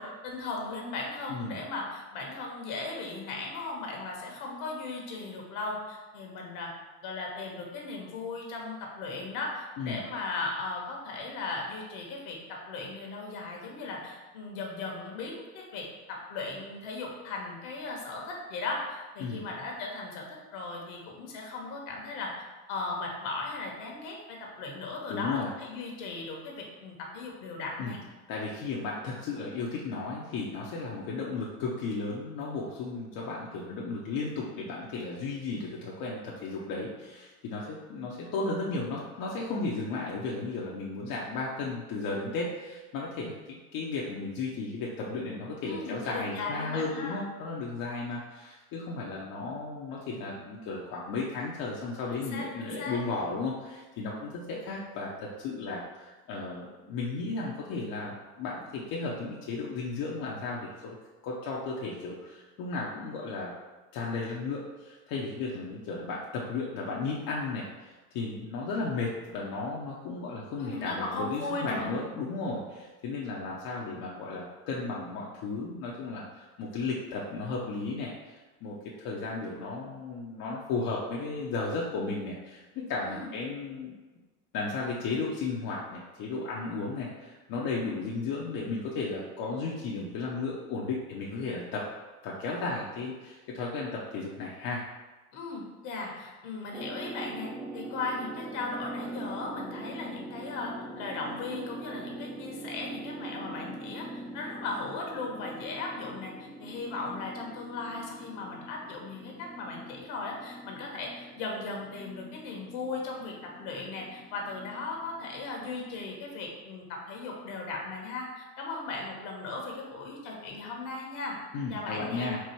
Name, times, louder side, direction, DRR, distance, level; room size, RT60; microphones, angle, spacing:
voice 1, 0.0-6.7 7.0-22.3 22.7-28.0 45.6-47.2 52.1-53.0 70.6-71.9 83.0-83.3 95.3-121.4 121.7-122.3, left 3 dB, 65° left, 0 dB, 1.4 m, -37 dB
voice 2, 25.1-25.5 27.8-27.9 28.3-61.0 61.2-63.5 63.9-83.9 84.5-91.8 92.2-94.8 121.5-122.4, left 3 dB, 45° left, -4 dB, 0.9 m, -34 dB
sound 1, 96.7-116.0, right 1 dB, 10° right, 0.6 m, -43 dB
4.6 x 2.5 x 4.5 m, 1.2 s
hypercardioid pair, 100°, 45 cm